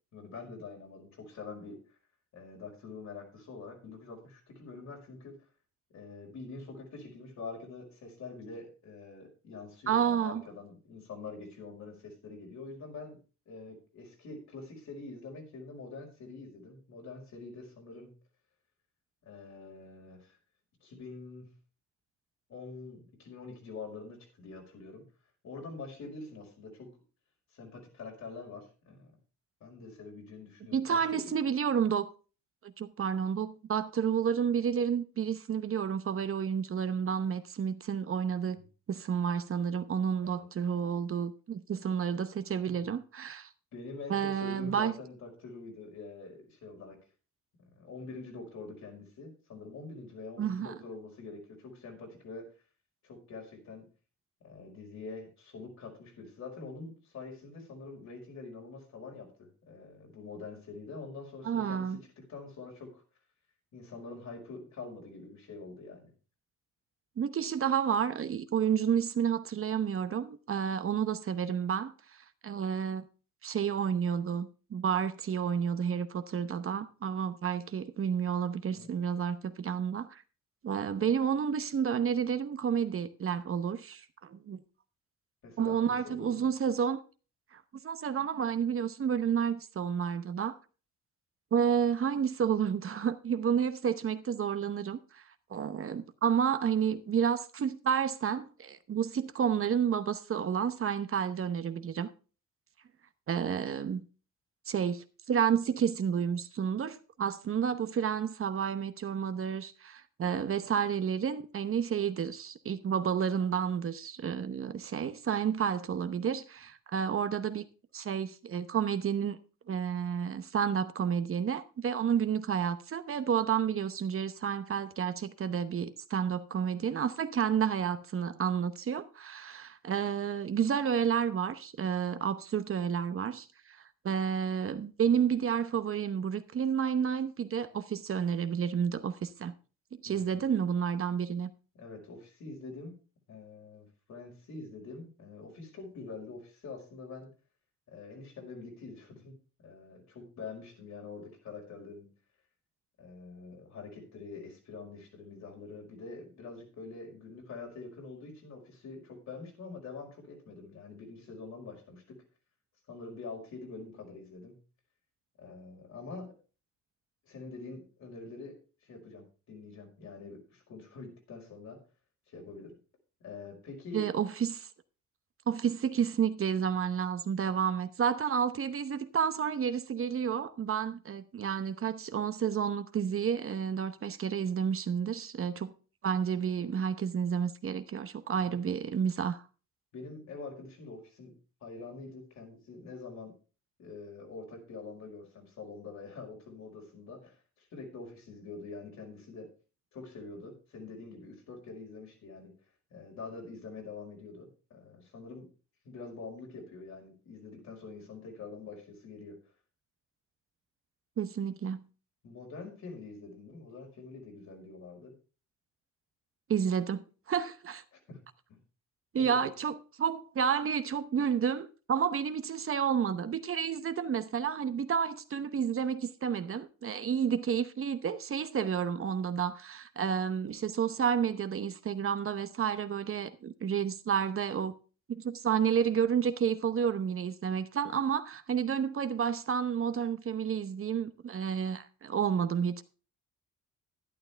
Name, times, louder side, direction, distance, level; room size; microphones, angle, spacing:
voice 1, 0.1-1.8 2.3-5.4 5.9-13.2 13.4-18.1 19.2-20.4 20.8-21.5 22.5-25.0 25.4-26.9 27.5-29.1 29.6-31.2 40.2-40.5 43.7-47.0 47.6-52.5 53.0-53.8 54.4-63.0 63.7-66.1 78.7-79.0 80.9-81.1 85.4-86.4 140.0-140.4 141.7-143.0 143.3-147.3 147.9-149.4 149.6-152.1 153.0-162.2 162.9-164.6 165.4-166.3 167.2-168.6 168.8-171.8 172.3-172.8 173.2-174.1 189.9-193.3 193.8-199.5 199.9-202.5 202.9-205.5 205.8-209.4 212.2-215.1 217.9-218.2 218.5-218.6 219.2-219.5, left 4 dB, 65° left, 5.2 m, -45 dB
voice 2, 9.9-10.4 30.7-32.1 32.6-38.6 38.9-43.5 44.1-44.9 50.4-50.7 61.4-62.0 67.2-73.0 73.4-80.2 80.6-84.6 85.6-87.0 87.5-90.6 91.5-95.2 95.5-102.1 103.3-104.0 104.7-117.6 117.9-119.4 119.7-139.5 140.0-141.5 173.9-174.7 175.5-185.7 186.0-189.4 211.2-211.8 216.5-217.8 219.1-234.7 235.1-242.8, right 7 dB, 45° right, 0.9 m, -30 dB
11.5 x 11.0 x 3.4 m
cardioid pair, 90°, 30 cm